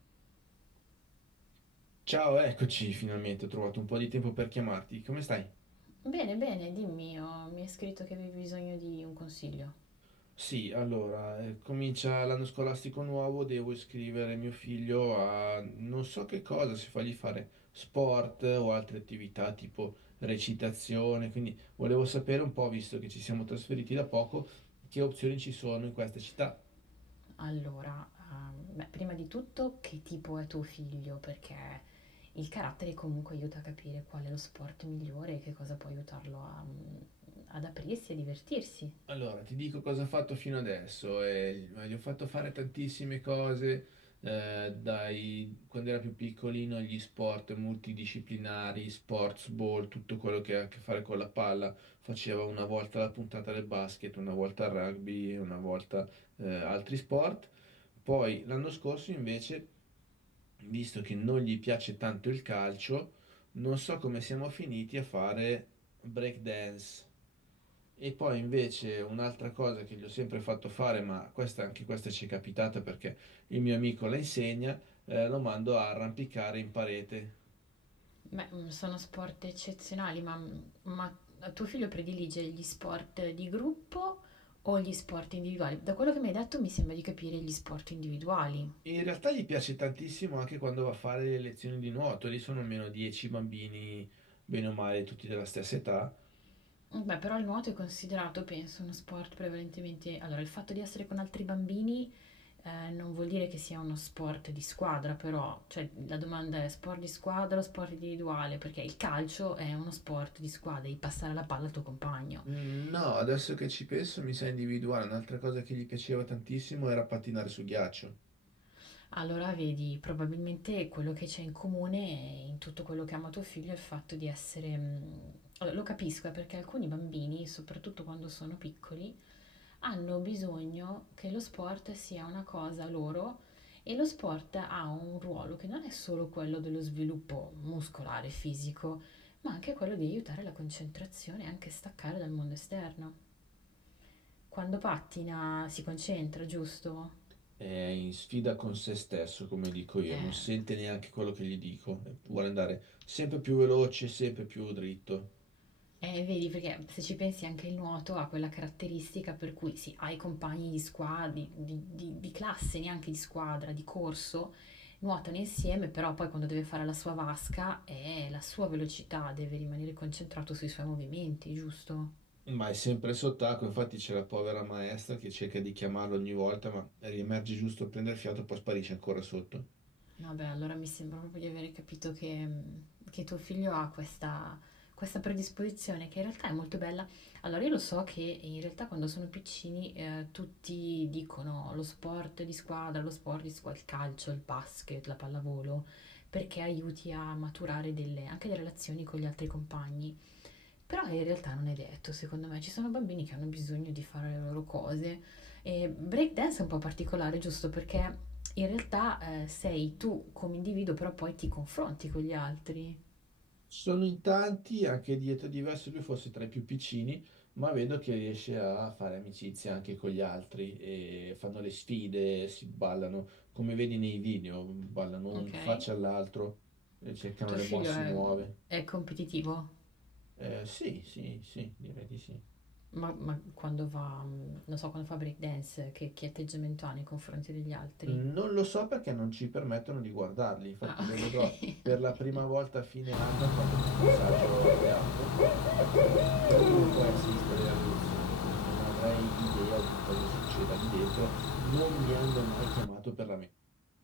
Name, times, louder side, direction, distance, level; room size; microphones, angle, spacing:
voice 1, 2.1-5.5 10.4-17.5 17.7-24.6 24.9-26.6 39.1-59.7 60.6-65.6 66.0-67.0 68.0-77.3 88.9-96.2 112.4-118.1 147.6-155.3 172.5-179.6 213.7-226.5 227.0-228.5 230.4-232.4 238.0-241.5 241.9-245.3 246.5-253.5, right 2 dB, 35° right, 0.9 m, -35 dB
voice 2, 6.0-9.7 27.4-31.8 32.3-37.0 37.5-38.9 42.3-42.5 78.3-84.4 84.6-88.7 96.9-113.0 118.8-125.3 125.6-129.2 129.8-143.1 144.5-147.1 150.1-150.5 156.0-172.1 180.2-182.8 183.1-184.6 185.0-200.1 200.4-208.2 208.6-213.0 225.3-225.8 227.5-229.7 232.9-238.2 240.8-242.0 242.3-242.4 243.0-243.4 247.0-247.5 251.6-252.2, left 2 dB, 25° left, 0.7 m, -38 dB
Bird / Cricket, 243.1-252.8, left 6 dB, 85° left, 0.4 m, -30 dB
2.8 x 2.7 x 2.6 m
head